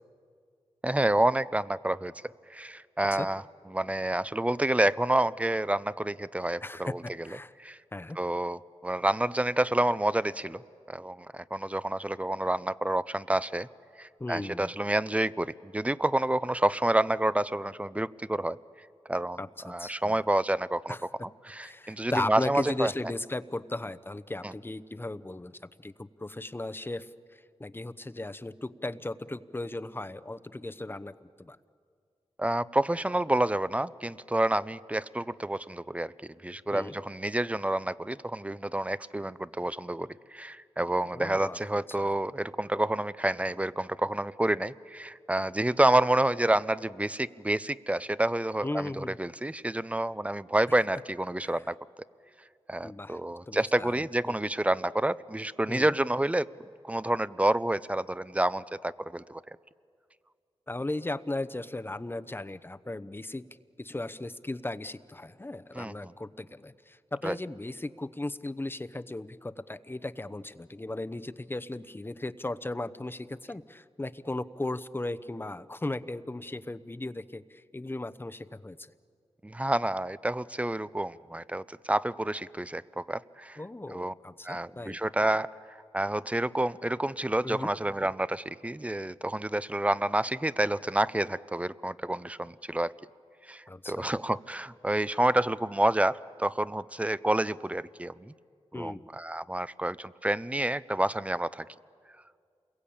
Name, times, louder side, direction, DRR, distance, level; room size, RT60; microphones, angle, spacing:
voice 1, 0.8-2.1 2.5-3.4 3.7-7.8 8.2-10.6 10.9-13.7 14.0-18.6 19.1-19.4 19.6-21.0 21.2-22.9 24.4-24.5 32.4-51.8 52.7-56.5 56.8-59.4 65.7-66.1 67.2-67.4 79.4-83.6 83.9-84.1 84.4-85.5 85.9-93.0 93.5-98.3 98.7-101.7, right 1 dB, 10° right, 17 dB, 0.7 m, -29 dB
voice 2, 6.6-7.5 7.9-8.2 14.2-14.7 19.4-20.2 20.9-21.0 21.6-25.9 26.2-27.1 27.6-31.6 36.7-36.9 41.1-41.6 42.0-42.1 48.6-49.2 52.8-53.2 53.5-54.3 55.7-55.9 60.7-63.4 63.8-78.8 83.6-85.0 87.4-87.7 93.7-94.1 98.7-99.0, left 2 dB, 20° left, 14 dB, 0.9 m, -36 dB
28.5 x 22.0 x 8.6 m, 2.2 s
cardioid pair, 55°, 11 cm